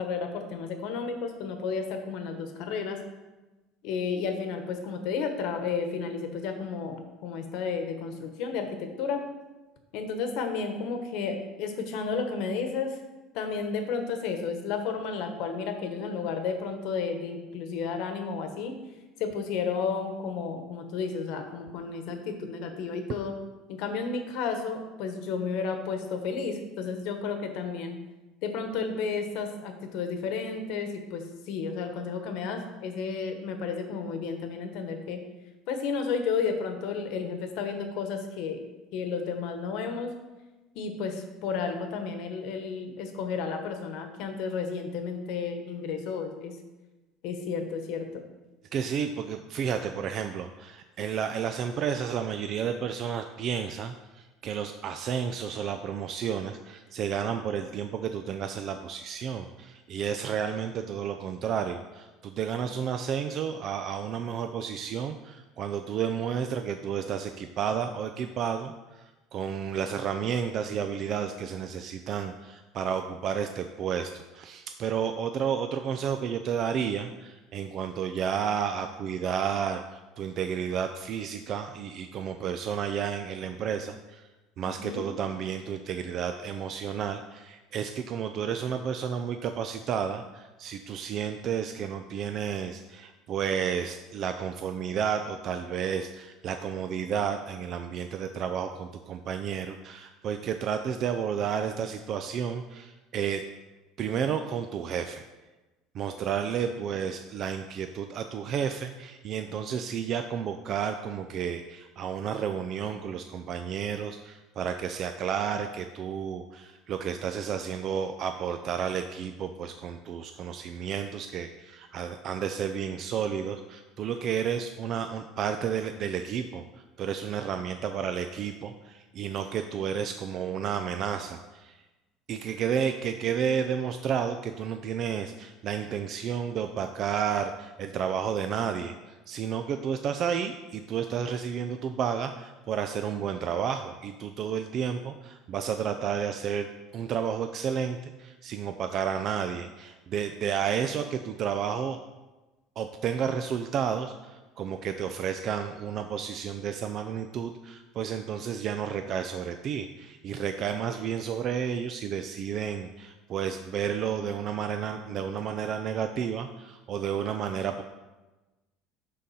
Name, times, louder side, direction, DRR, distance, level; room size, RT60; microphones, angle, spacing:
voice 1, 0.0-3.0 3.8-9.2 9.9-13.0 13.3-18.8 19.2-23.3 23.7-27.9 28.4-35.2 35.7-38.6 38.9-40.1 40.7-46.5 47.2-48.2 84.6-85.0, left 5 dB, 65° left, 6 dB, 1.1 m, -32 dB
voice 2, 48.7-84.3 84.6-103.5 104.0-105.3 105.9-131.8 132.3-152.0 152.8-167.8, right 7 dB, 40° right, 7 dB, 0.4 m, -31 dB
11.5 x 3.9 x 4.2 m, 1.1 s
cardioid pair, 150°, 0 cm